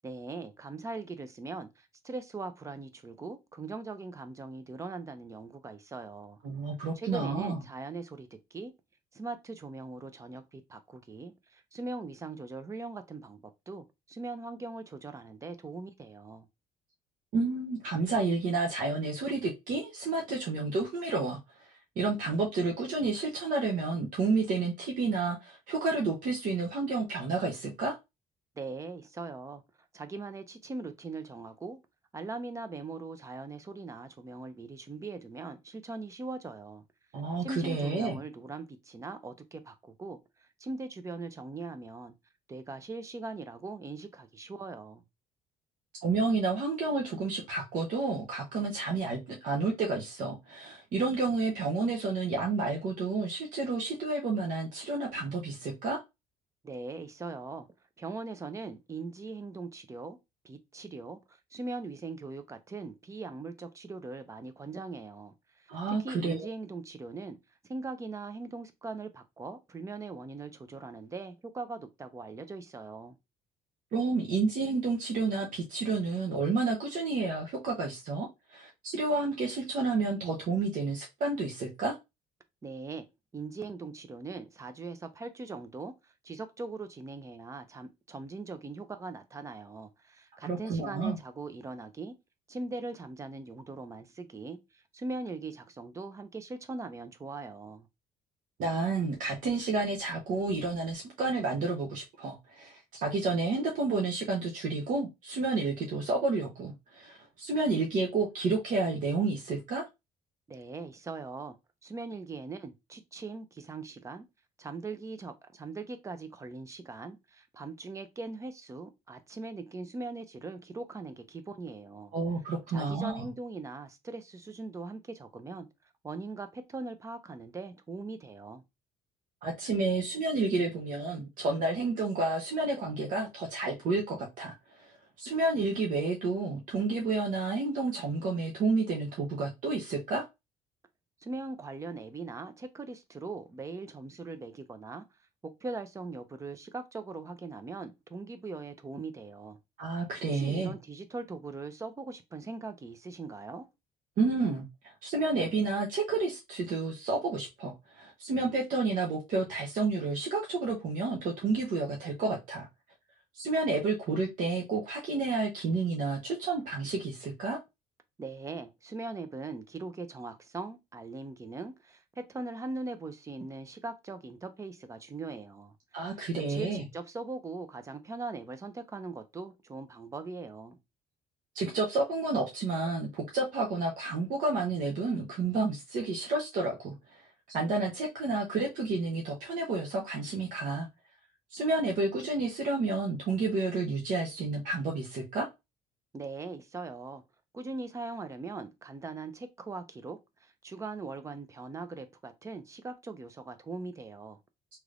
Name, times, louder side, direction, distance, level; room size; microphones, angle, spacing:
voice 1, 0.0-6.4 7.0-8.7 9.1-13.4 13.7-16.5 28.6-29.6 29.9-31.8 32.1-36.8 37.4-42.1 42.5-45.0 56.6-57.7 58.0-60.2 60.4-67.4 67.6-73.2 82.6-83.0 83.3-92.1 92.5-97.9 110.5-111.6 111.8-114.2 114.6-122.1 122.7-125.7 126.0-128.6 141.2-145.0 145.4-149.6 150.3-153.7 168.2-175.7 176.0-180.8 196.1-197.2 197.5-204.4, right 3 dB, 20° right, 0.5 m, -41 dB
voice 2, 6.4-7.6 17.3-21.4 22.0-28.0 37.1-38.2 46.0-56.0 65.7-66.5 73.9-81.9 90.4-91.2 98.6-109.9 122.1-123.3 129.4-140.2 149.8-150.7 154.2-154.7 155.0-162.7 163.3-167.6 175.9-176.8 181.5-190.9 191.5-195.5, right 3 dB, 60° right, 0.9 m, -30 dB
3.2 x 3.0 x 2.5 m
cardioid pair, 120°, 15 cm